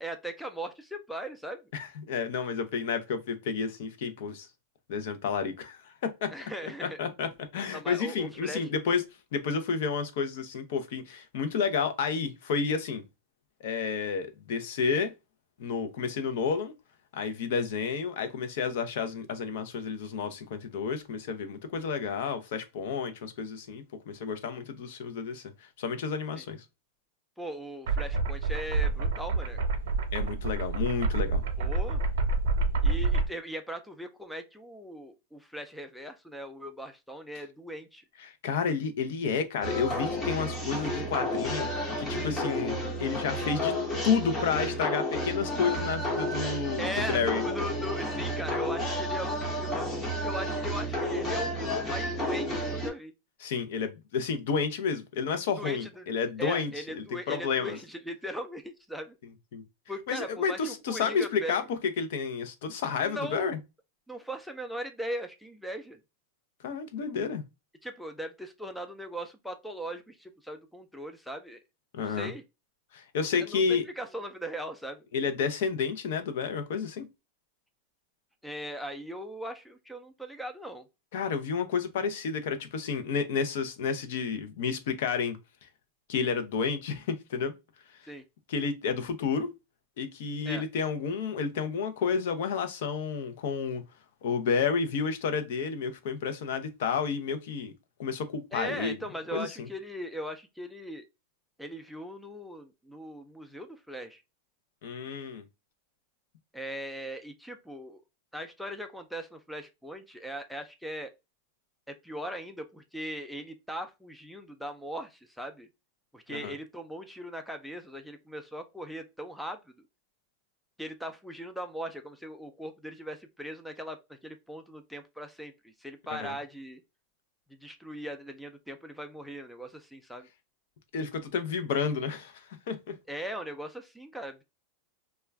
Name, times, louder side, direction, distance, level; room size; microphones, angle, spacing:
voice 1, 0.0-1.6 6.3-7.0 7.7-8.7 26.4-26.5 27.4-29.6 31.6-32.0 32.8-38.0 46.8-49.9 50.2-53.1 55.6-56.1 56.4-59.2 59.9-61.6 63.0-63.5 64.1-66.0 67.8-71.6 72.0-72.4 73.3-75.0 78.4-80.9 88.1-88.2 90.4-90.6 98.5-101.1 101.6-104.2 106.5-108.0 108.3-111.1 111.9-115.7 116.1-119.6 120.8-126.8 127.5-130.3 133.1-134.4, equal, ahead, 0.3 m, -39 dB
voice 2, 1.7-4.5 4.9-6.3 6.8-9.0 9.3-13.0 13.6-15.1 15.6-16.7 17.1-26.6 30.1-31.4 38.2-43.7 44.0-47.4 53.4-57.8 59.5-59.6 60.1-63.6 66.6-67.4 71.9-72.3 72.9-73.8 75.1-77.1 81.1-85.4 86.1-87.5 88.5-89.5 90.0-93.8 94.2-97.7 98.0-98.9 99.3-99.7 104.8-105.4 116.3-116.5 126.1-126.3 130.9-133.0, left 6 dB, 65° left, 0.6 m, -31 dB
sound 1, 27.9-33.3, right 3 dB, 75° right, 0.7 m, -28 dB
sound 2, 39.6-52.9, equal, 15° left, 0.8 m, -31 dB
2.4 x 2.1 x 3.2 m
supercardioid pair, 150°, 0 cm